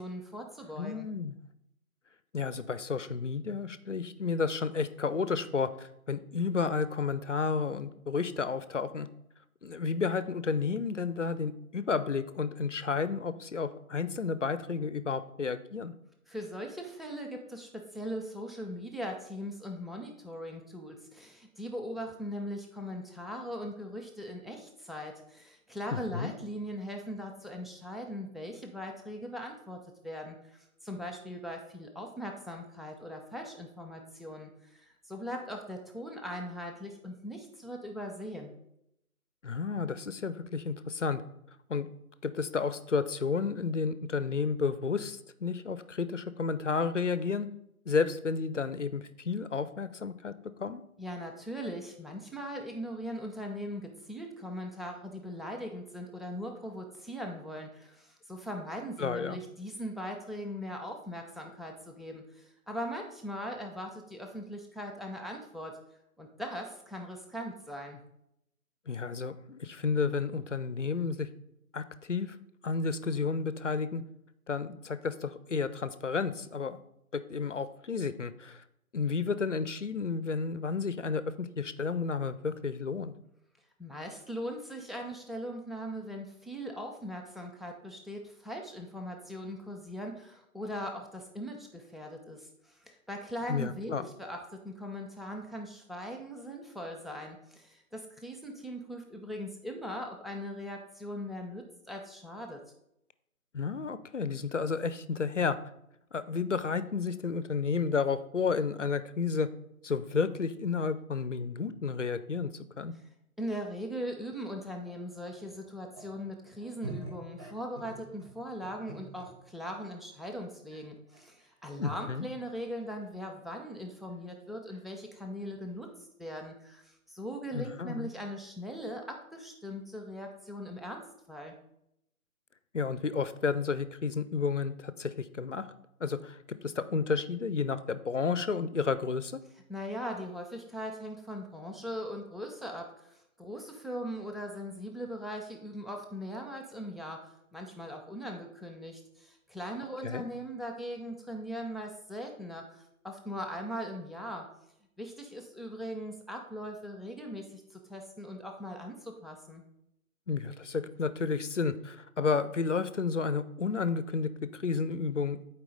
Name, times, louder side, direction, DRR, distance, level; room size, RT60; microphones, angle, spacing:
voice 1, 0.0-1.1 16.3-38.5 51.0-65.7 66.2-68.0 83.8-102.6 113.4-131.0 131.3-131.6 139.7-154.4 155.0-159.6, equal, ahead, 2 dB, 0.4 m, -40 dB
voice 2, 0.8-1.4 2.3-9.1 9.6-15.9 25.9-26.3 39.4-41.2 41.7-41.9 42.2-47.5 47.9-50.3 50.6-50.8 59.0-59.4 68.9-71.3 71.7-72.4 72.6-74.0 74.5-76.8 77.1-78.6 78.9-83.1 93.5-94.0 103.5-105.6 106.1-109.5 109.8-112.5 112.8-112.9 121.8-122.3 127.5-128.1 132.7-135.7 136.0-139.4 150.0-150.3 160.3-165.4, left 5 dB, 55° left, 13 dB, 0.6 m, -31 dB
sound 1, 114.7-119.3 119.8-120.0 120.7-120.8 121.1-125.9, right 2 dB, 25° right, 2.3 m, -47 dB
11.0 x 4.6 x 3.9 m, 0.79 s
figure-of-eight pair, 150°, 45 cm